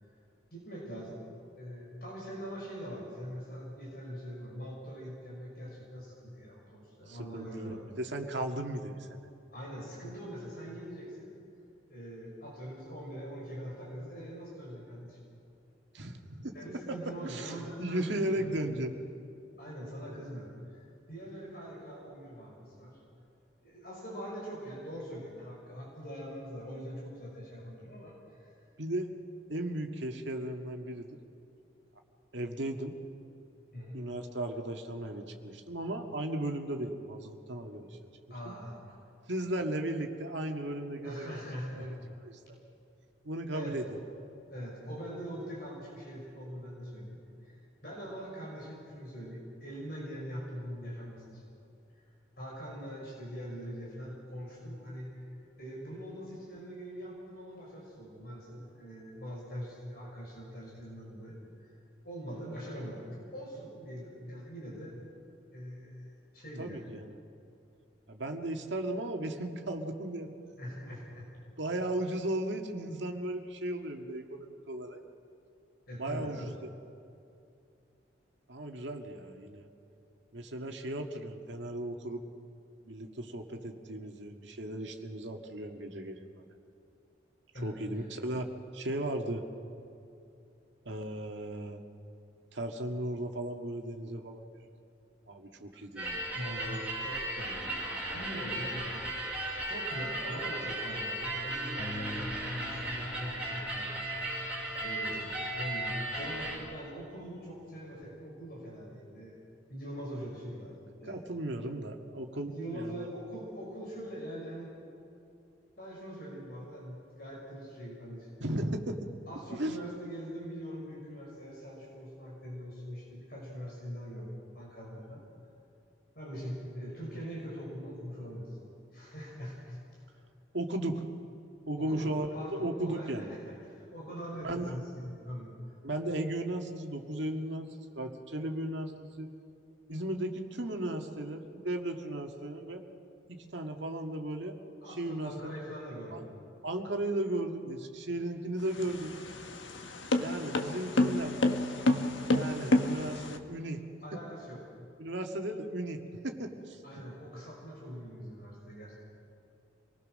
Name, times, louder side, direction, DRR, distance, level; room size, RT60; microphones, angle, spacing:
voice 1, 0.5-1.3 1.6-7.8 9.5-11.3 11.9-15.2 16.5-18.8 19.6-23.0 23.6-28.5 33.7-34.0 38.3-38.8 41.0-41.9 43.5-43.9 44.5-47.2 47.4-47.6 47.8-51.4 52.4-55.2 55.6-61.8 62.0-64.9 65.5-66.1 66.3-66.8 70.6-71.3 75.9-76.5 87.5-88.1 96.1-99.1 99.7-104.1 104.8-109.4 109.7-111.2 112.5-114.7 115.8-118.3 119.3-125.2 126.1-128.6 128.9-130.0 131.8-135.5 144.8-146.3 154.0-154.6 156.8-158.9, equal, 50° left, -3 dB, 5.8 m, -42 dB
voice 2, 7.1-9.2 15.9-16.5 17.2-19.0 20.2-20.3 28.8-29.1 29.5-31.2 32.3-32.9 33.9-37.9 38.4-38.5 39.3-41.4 41.7-42.0 42.2-42.6 43.2-44.0 66.6-67.2 68.1-70.3 71.6-75.0 76.0-76.5 78.5-79.7 80.3-82.2 82.9-86.3 87.6-89.4 90.9-91.8 92.5-94.4 95.3-96.3 111.0-113.1 118.4-119.0 119.6-119.8 130.5-131.0 131.7-132.3 132.5-133.3 134.4-134.8 135.8-137.7 138.0-139.3 139.9-142.8 143.3-144.6 145.0-145.5 146.1-146.2 146.6-149.2 150.1-151.4 152.3-153.8 155.0-156.8, right 1 dB, 70° right, 4 dB, 1.8 m, -36 dB
sound 1, 96.0-106.6, right 1 dB, 5° right, 5.6 m, -36 dB
Bass guitar, 101.8-108.0, left 2 dB, 15° left, 1.0 m, -48 dB
sound 2, 148.6-153.4, left 2 dB, 80° left, 1.5 m, -29 dB
27.0 x 19.5 x 6.5 m, 2.6 s
head